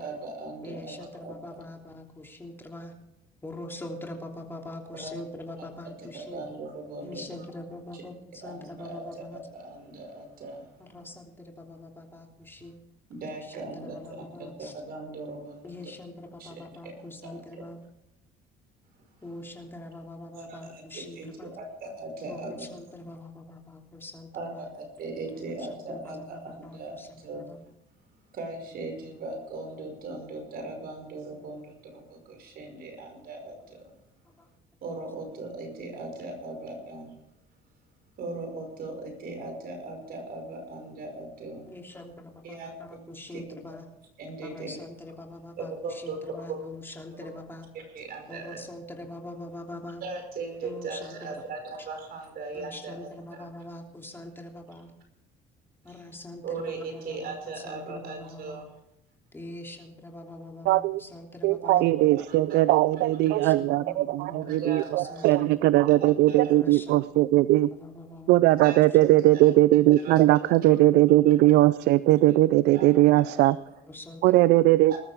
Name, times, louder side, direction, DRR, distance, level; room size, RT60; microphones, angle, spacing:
voice 1, 0.0-1.3 5.0-5.2 6.0-7.5 7.9-8.0 8.4-10.7 13.1-15.9 16.4-17.6 20.3-22.7 24.3-27.5 28.3-33.8 34.8-37.1 38.2-41.7 42.4-43.0 43.3-43.6 44.2-44.8 45.6-46.6 47.7-48.6 50.0-53.4 55.9-56.0 56.4-58.6 62.3-62.6 64.5-65.3 66.0-66.5 68.6-68.8 69.3-69.5 70.0-70.2 72.3-72.4 72.7-73.8 74.9-75.0, right 3 dB, 65° right, 4 dB, 5.5 m, -39 dB
voice 2, 0.6-2.9 3.4-6.4 7.0-8.2 8.4-9.4 10.8-12.8 13.3-14.7 15.6-17.8 19.2-21.5 22.3-24.7 25.5-27.1 27.3-27.6 34.4-34.5 41.7-43.8 44.4-47.7 48.3-50.0 50.6-51.3 52.5-54.9 55.8-57.3 57.6-58.6 59.3-61.8 63.2-65.5 66.5-67.0 67.8-68.6 70.5-70.6 73.9-74.5, left 1 dB, 15° left, 1 dB, 3.1 m, -43 dB
voice 3, 60.7-61.0 61.4-67.7 68.3-73.6 74.2-75.0, right 16 dB, 85° right, 17 dB, 0.4 m, -20 dB
20.0 x 13.5 x 3.6 m, 0.85 s
cardioid pair, 110°, 17 cm